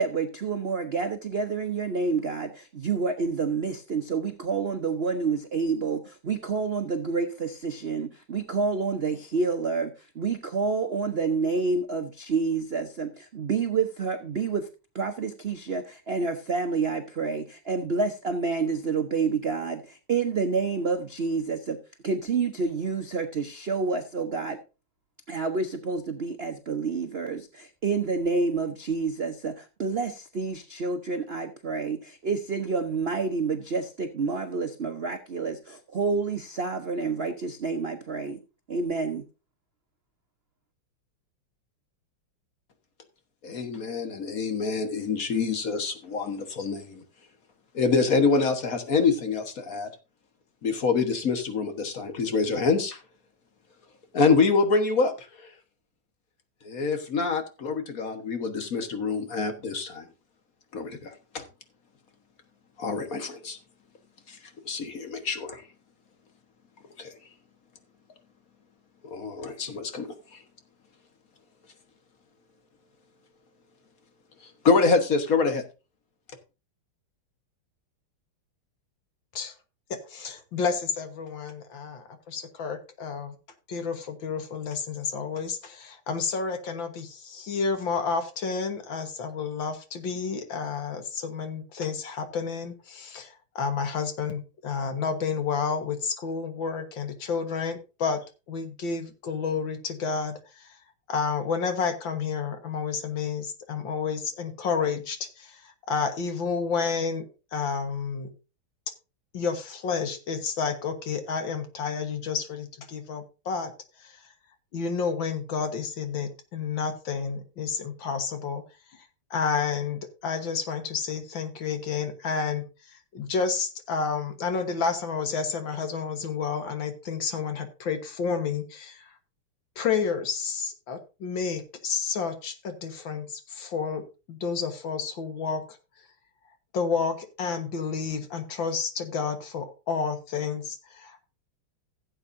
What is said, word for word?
that where two or more are gathered together in your name, God, you are in the midst. And so we call on the one who is able. We call on the great physician. We call on the healer. We call on the name of Jesus. Be with her, be with Prophetess Keisha and her family, I pray, and bless Amanda's little baby, God, in the name of Jesus. Continue to use her to show us, oh God, how we're supposed to be as believers in the name of Jesus. Uh, bless these children, I pray. It's in your mighty, majestic, marvelous, miraculous, holy, sovereign, and righteous name, I pray. Amen. Amen and amen in Jesus' wonderful name. If there's anyone else that has anything else to add before we dismiss the room at this time, please raise your hands and we will bring you up. If not, glory to God, we will dismiss the room at this time. Glory to God. All right, my friends. Let's see here, make sure. Okay. All right, somebody's coming up. Go right ahead, sis. Go right ahead. Blessings, everyone. Uh, Apostle Kirk, uh, beautiful, beautiful lessons as always. I'm sorry I cannot be here more often as I would love to be. Uh, so many things happening. Uh, my husband uh, not being well with school, work, and the children, but we give glory to God. Uh, whenever I come here, I'm always amazed. I'm always encouraged. Uh, even when um, your flesh, it's like, okay, I am tired. You're just ready to give up. But you know when God is in it, nothing is impossible. And I just want to say thank you again. And just, um, I know the last time I was here, I said my husband wasn't well, and I think someone had prayed for me. Prayers uh, make such a difference for those of us who walk the walk and believe and trust God for all things.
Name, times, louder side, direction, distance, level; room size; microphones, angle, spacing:
voice 1, 0.0-14.7 14.9-21.8 22.0-24.6 25.3-38.4 38.7-39.2, right 4 dB, 60° right, 0.6 m, -28 dB
voice 2, 43.4-47.0 47.7-49.9 50.6-53.0 54.1-55.1 55.4-55.5 56.6-60.1 60.7-61.4 62.8-63.6 64.3-64.4 64.6-65.6 67.0-67.1 69.0-70.4 74.6-75.6, left 4 dB, 45° left, 1.6 m, -26 dB
voice 3, 79.9-83.3 83.7-100.4 101.1-105.6 105.9-107.3 107.5-108.3 109.3-113.7 114.7-118.6 119.3-122.6 123.1-129.0 129.8-134.0 134.3-135.6 136.7-141.3, left 5 dB, 65° left, 2.1 m, -30 dB
16.0 x 8.1 x 2.6 m
omnidirectional pair, 2.4 m